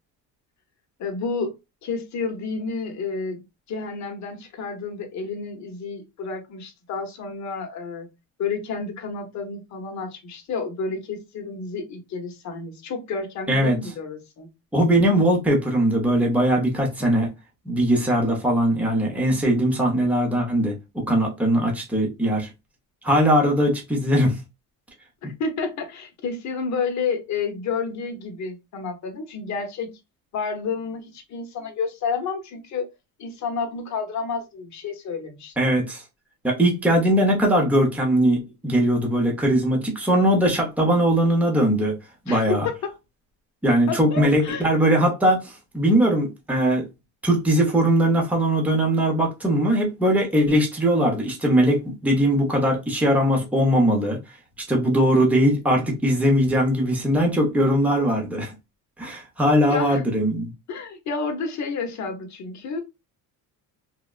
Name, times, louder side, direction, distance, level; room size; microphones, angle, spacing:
voice 1, 1.0-1.5 1.8-8.1 8.4-14.5 25.2-29.9 30.3-32.9 33.2-35.7 42.3-42.9 43.9-44.6 59.7-60.1 60.7-62.8, left 4 dB, 45° left, 0.9 m, -30 dB
voice 2, 14.7-17.3 17.7-22.5 23.0-24.4 35.6-36.0 36.4-42.0 42.3-42.7 43.6-46.8 47.2-54.2 54.7-58.5 59.0-60.5, right 1 dB, 5° right, 0.6 m, -20 dB
3.4 x 2.1 x 2.4 m
cardioid pair, 165°, 38 cm